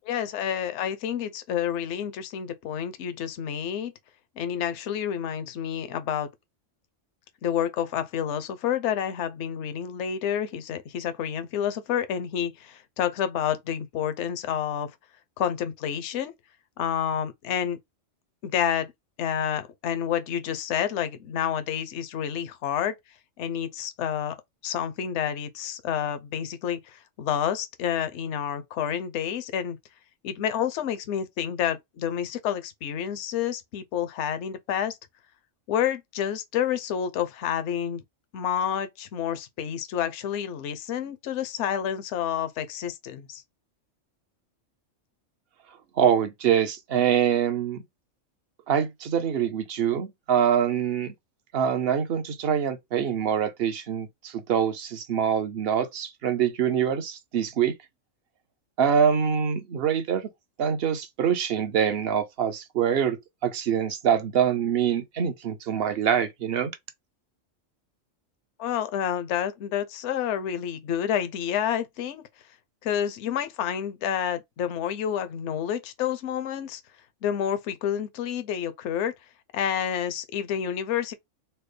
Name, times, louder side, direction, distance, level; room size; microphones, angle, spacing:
voice 1, 0.0-3.9 4.4-6.3 7.4-14.9 15.4-16.3 16.8-17.8 18.4-18.9 19.2-22.9 23.4-24.4 24.6-29.8 30.2-35.0 35.7-38.0 38.3-43.4 68.6-72.2 72.8-76.8 77.2-79.1 79.5-81.1, left 9 dB, 70° left, 0.9 m, -29 dB
voice 2, 46.0-47.8 48.7-51.1 51.5-57.7 58.8-60.3 60.6-63.2 63.4-66.7, right 8 dB, 55° right, 0.8 m, -24 dB
4.3 x 2.0 x 3.2 m
omnidirectional pair, 1.3 m